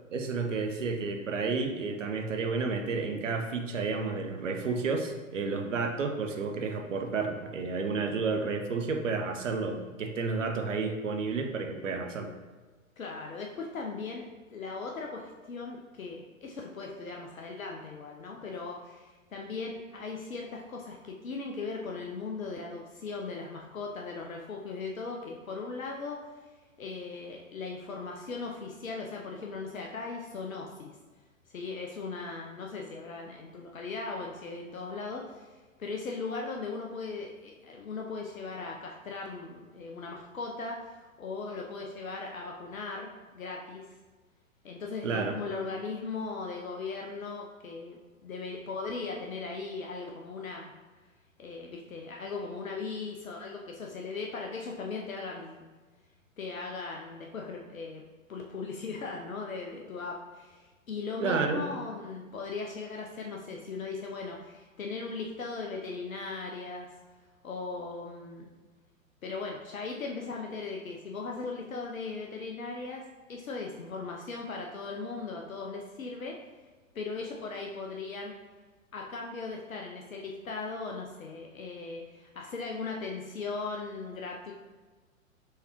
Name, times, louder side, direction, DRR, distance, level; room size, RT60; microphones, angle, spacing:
voice 1, 0.1-12.3 45.0-45.3 61.2-61.7, right 4 dB, 65° right, 4 dB, 0.7 m, -31 dB
voice 2, 13.0-14.2 14.5-26.2 26.8-30.9 31.5-43.9 44.6-50.7 51.4-55.6 56.4-58.0 58.3-66.9 67.4-68.5 69.2-76.4 76.9-78.3 78.9-84.5, left 4 dB, 75° left, 0 dB, 0.6 m, -38 dB
4.7 x 3.3 x 2.9 m, 1.3 s
figure-of-eight pair, 110°, 41 cm